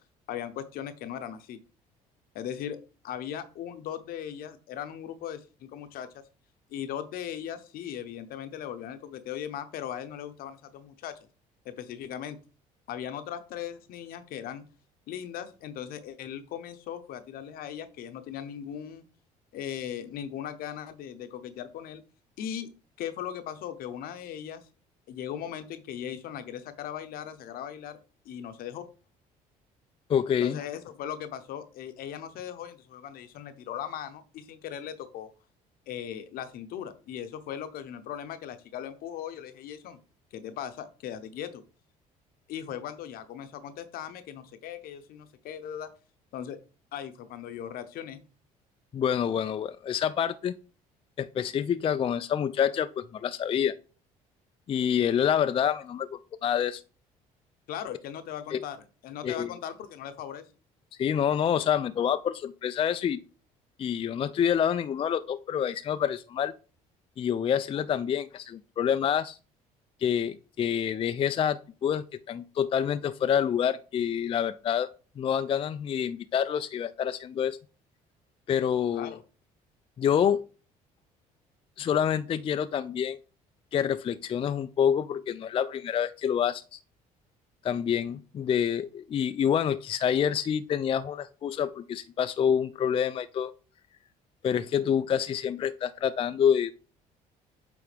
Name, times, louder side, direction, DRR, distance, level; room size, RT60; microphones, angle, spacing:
voice 1, 0.3-1.6 2.3-2.8 3.0-6.2 6.7-11.1 11.6-12.4 12.9-14.6 15.1-19.0 19.5-22.0 22.4-22.7 23.0-24.6 25.1-28.0 28.2-28.9 30.4-35.3 35.9-40.0 40.3-41.6 42.5-45.9 46.3-46.6 46.9-48.2 57.7-60.4 78.9-79.2, left 9 dB, 70° left, 10 dB, 0.8 m, -38 dB
voice 2, 30.1-30.6 48.9-50.5 51.2-53.7 54.7-56.8 58.5-58.6 59.2-59.5 61.0-63.2 63.8-66.5 67.2-69.4 70.0-74.9 75.2-77.6 78.5-79.2 80.0-80.4 81.8-83.2 83.7-86.8 87.6-93.5 94.4-96.7, left 8 dB, 35° left, 11 dB, 0.4 m, -27 dB
8.4 x 3.4 x 3.3 m, 0.36 s
supercardioid pair, 80°, 16 cm